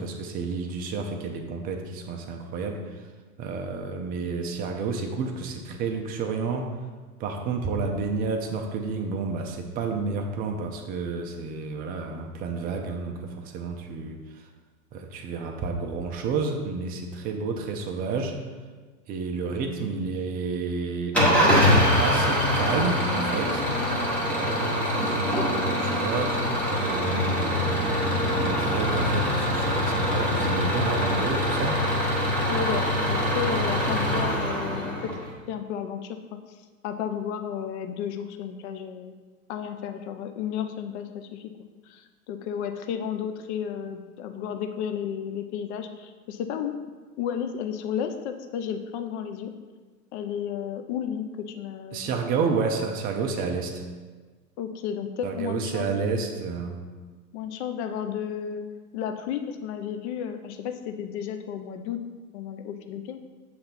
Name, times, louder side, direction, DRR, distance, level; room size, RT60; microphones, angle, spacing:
voice 1, 0.0-3.1 3.4-6.7 7.2-14.5 14.9-18.4 19.1-21.2 22.0-23.6 24.3-31.8 51.9-53.8 55.2-56.8, right 4 dB, 20° right, 3 dB, 0.4 m, -30 dB
Engine starting / Idling, 21.1-35.3, equal, 5° left, 1.2 m, -24 dB
voice 2, 32.5-36.2 36.5-36.6 36.8-39.1 39.5-41.5 41.8-46.7 47.2-49.5 50.1-52.1 54.6-56.2 57.3-58.6 58.9-62.0 62.3-63.2, left 8 dB, 50° left, 7 dB, 0.7 m, -33 dB
7.0 x 3.4 x 5.8 m, 1.4 s
hypercardioid pair, 130°, 46 cm